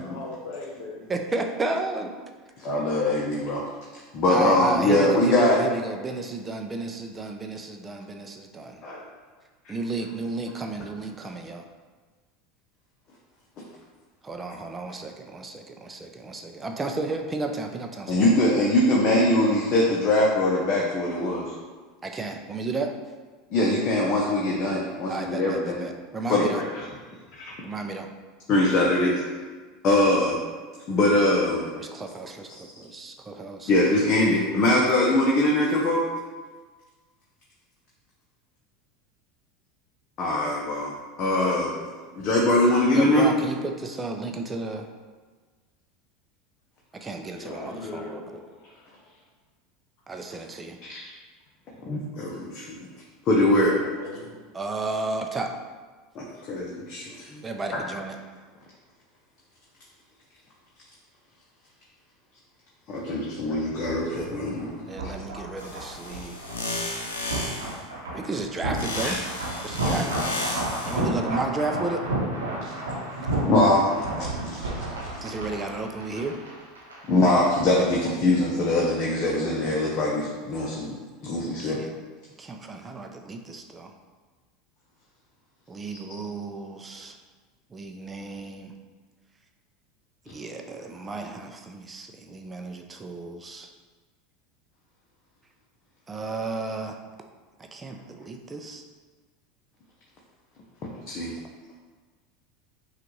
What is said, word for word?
I love A B, bro. But um, yeah, we got. Here we go. Business is done. Business is done. Business is done. Business is done. New link. New link coming. New link coming, yo. Hold on. Hold on. One second. One second. One second. One second. Uptown still here? Ping Uptown. Ping Uptown. And you can and you can manually set the draft order back to what it was. I can. Want me to do that? Yeah, you can once we get done. Once I we bet, get everything. Bet, bet. Remind me though. Remind me though. Screenshot of this. Uh, but uh. Where's Clubhouse? Where's Clubhouse? Clubhouse. Yeah, this game. Malcolm, you want to get in there, Kimbo? Alright, well. Uh, Dre, bro, you want to get in there? Can you put this uh, link into the. I can't get into it on the phone real quick. I'll just send it to you. Put it where? Uh, up top. Okay. Everybody can join it. I think this one you got it. Then let me get rid of this sleeve. We could just draft it though. Just draft it. You want to do like a mock draft with it? Nah. Since we already got it open, we here? Nah, that would be confusing for the other niggas that was in there. It looked like we was doing some goofy shit. I can't find. How do I delete this though? League rules, league name. Yeah, it might have. Let me see. League manager tools. Uh, I can't delete this. Let's see.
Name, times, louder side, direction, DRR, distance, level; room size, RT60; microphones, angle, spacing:
voice 1, 0.0-1.1 47.3-49.1 53.6-54.3, left 2 dB, 60° left, -1 dB, 1.1 m, -39 dB
voice 2, 1.1-2.1 4.3-8.8 9.7-11.7 14.2-18.3 22.0-22.9 25.1-26.6 27.6-28.1 31.8-33.7 42.9-44.9 46.9-48.4 50.1-50.8 54.5-55.5 57.4-58.2 64.9-66.5 68.1-69.2 69.6-70.3 70.9-72.0 75.2-76.4 81.6-82.0 82.4-83.9 85.7-87.2 87.7-88.7 90.3-93.7 96.1-97.0 97.6-98.8, right 3 dB, 20° right, 4 dB, 0.5 m, -33 dB
voice 3, 2.6-3.6 4.1-5.6 8.8-9.0 9.6-9.7 18.1-21.4 23.5-25.8 26.3-26.8 27.4-27.5 28.5-29.2 29.8-30.4 30.9-31.7 33.7-36.0 40.2-40.9 41.2-41.9 42.2-43.3 50.8-51.0 51.9-52.9 53.3-53.8 56.1-57.4 57.7-57.8 62.9-64.7 69.0-69.1 73.4-73.9 74.5-74.7 77.1-81.8 101.1-101.3, left 1 dB, 45° left, -4 dB, 0.8 m, -22 dB
sound 1, 63.5-77.3 77.5-77.7, right 1 dB, 85° right, 0.8 m, -32 dB
sound 2, 65.6-67.8 68.7-71.0, left 2 dB, 85° left, 0.6 m, -33 dB
5.8 x 2.5 x 3.1 m, 1.4 s
hypercardioid pair, 80°, 0 cm